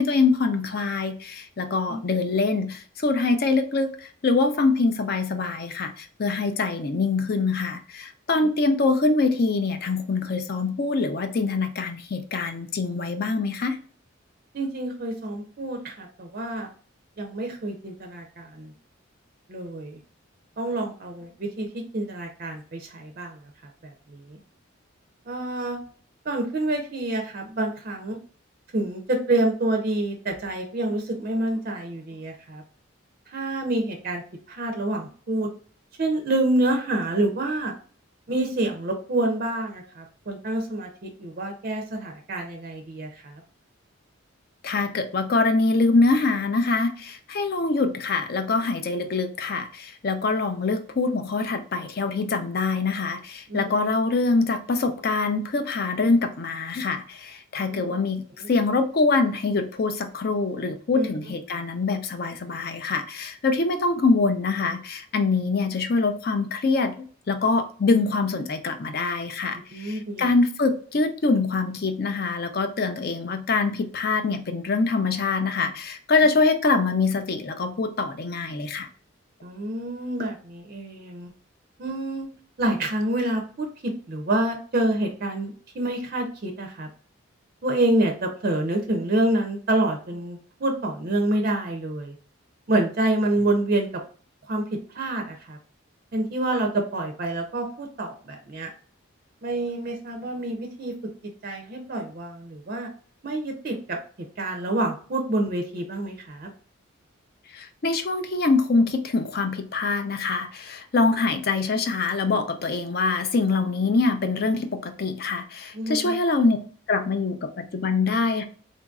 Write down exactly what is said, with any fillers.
ตัวเองผ่อนคลาย แล้วก็เดินเล่น สูดหายใจลึก ๆ หรือว่าฟังเพลงสบาย ๆ ค่ะ เพื่อให้ใจเนี่ยนิ่งขึ้นค่ะ ตอนเตรียมตัวขึ้นเวทีเนี่ย ทางคุณเคยซ้อมพูด หรือว่าจินตนาการเหตุการณ์จริงไว้บ้างไหมคะ? จริง ๆ เคยซ้อมพูดค่ะ แต่ว่ายังไม่เคยจินตนาการเลย ต้องลองเอาวิธีที่จินตนาการไปใช้บ้างนะคะแบบนี้ เอ่อ ก่อนขึ้นเวทีอะค่ะ บางครั้งถึงจะเตรียมตัวดี แต่ใจก็ยังรู้สึกไม่มั่นใจอยู่ดีอะครับ ถ้ามีเหตุการณ์ผิดพลาดระหว่างพูด เช่น ลืมเนื้อหา หรือว่ามีเสียงรบกวนบ้างอะครับ ควรตั้งสมาธิ หรือว่าแก้สถานการณ์ยังไงดีอะครับ? ถ้าเกิดว่ากรณีลืมเนื้อหานะคะ ให้ลองหยุดค่ะ แล้วก็หายใจลึก ๆ ค่ะ แล้วก็ลองเลือกพูดหัวข้อถัดไปเท่าที่จำได้นะคะ อืแล้วก็เล่าม เรื่องจากประสบการณ์เพื่อพาเรื่องกลับมาค่ะ ถ้าเกิดว่ามีเสียงรบกวนให้หยุดพูดสักครู่ หรือพูดถึงเหตุการณ์นั้นแบบสบาย ๆ ค่ะ แบบที่ไม่ต้องกังวลนะคะ อันนี้เนี่ยจะช่วยลดความเครียด แล้วก็ดึงความสนใจกลับมาได้ค่ะ อืม ดี การฝึกยืดหยุ่นความคิดนะคะ แล้วก็เตือนตัวเองว่าการผิดพลาดเนี่ยเป็นเรื่องธรรมชาตินะคะ ก็จะช่วยให้กลับมามีสติ แล้วก็พูดต่อได้ง่ายเลยค่ะ อืม แบบนี้เอง อืม หลายครั้งเวลาพูดผิด หรือว่าเจอเหตุการณ์ที่ไม่คาดคิดอะครับ ตัวเองเนี่ยจะเผลอนึกถึงเรื่องนั้นตลอดจนพูดต่อเนื่องไม่ได้เลย เหมือนใจมันวนเวียนกับความผิดพลาดอะครับ แทนที่ว่าเราจะปล่อยไป แล้วก็พูดต่อแบบเนี้ย ไม่ ไม่ทราบว่ามีวิธีฝึกจิตใจให้ปล่อยวาง หรือว่าไม่ยึดติดกับเหตุการณ์ระหว่างพูดบนเวทีบ้างไหมครับ? ในช่วงที่ยังคงคิดถึงความผิดพลาดนะคะ ลองหายใจช้า ๆ แล้วบอกกับตัวเองว่า สิ่งเหล่านี้เนี่ยเป็นเรื่องที่ปกติค่ะ อืจะช่วยให้ม เราเนี่ยกลับมาอยู่กับปัจจุบันได้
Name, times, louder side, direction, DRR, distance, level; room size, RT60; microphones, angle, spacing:
voice 1, 0.0-13.8 44.6-66.9 67.3-78.9 107.5-116.6 116.9-118.4, left 3 dB, 45° left, 7 dB, 0.5 m, -24 dB
voice 2, 14.5-16.7 17.2-18.7 19.5-20.0 20.6-23.4 23.8-24.4 25.3-25.8 26.3-28.2 28.7-32.6 33.3-34.2 34.5-35.5 36.0-37.7 38.3-43.4 53.5-53.7 57.6-57.8 58.4-58.5 60.9-61.1 69.7-70.3 79.4-81.3 81.8-82.3 82.6-86.9 87.6-92.2 92.7-93.9 94.5-94.6 94.9-95.6 96.1-98.7 99.4-100.9 101.4-102.9 103.2-104.0 104.4-106.5 115.7-116.1, right 1 dB, 45° right, 3 dB, 0.5 m, -27 dB
3.8 x 2.5 x 2.3 m, 0.43 s
head